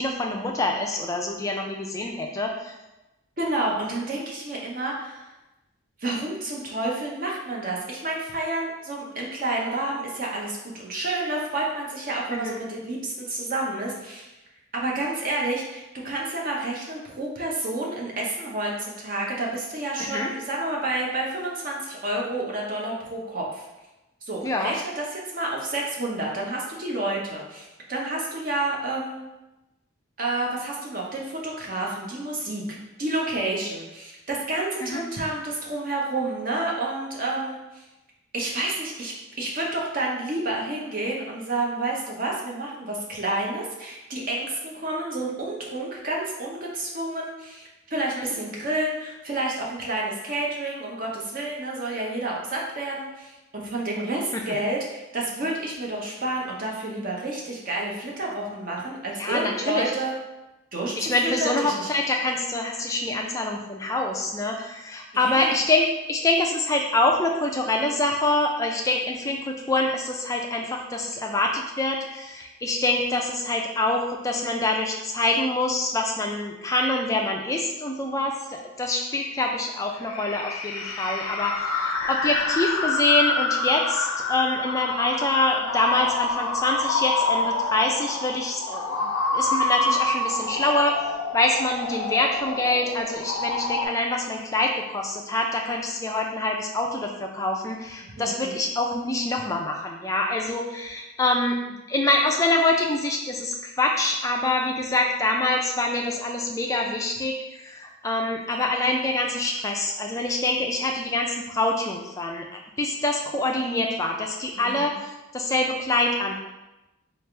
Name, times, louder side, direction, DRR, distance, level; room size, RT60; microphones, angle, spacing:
voice 1, 0.0-2.8 12.3-12.6 20.0-20.3 24.4-24.7 34.8-35.0 48.2-48.3 59.2-59.9 61.0-88.9 89.3-91.0 91.3-101.6 101.9-116.4, left 2 dB, 15° left, 1 dB, 0.3 m, -25 dB
voice 2, 3.4-5.3 6.0-14.3 14.7-23.6 24.3-29.3 30.2-37.8 38.3-60.1 60.7-61.9 65.1-65.5 98.2-98.5 114.6-114.9, right 2 dB, 40° right, -2 dB, 0.7 m, -29 dB
sound 1, 80.0-93.9, left 3 dB, 90° left, 0.5 m, -27 dB
3.4 x 2.5 x 4.4 m, 1.0 s
head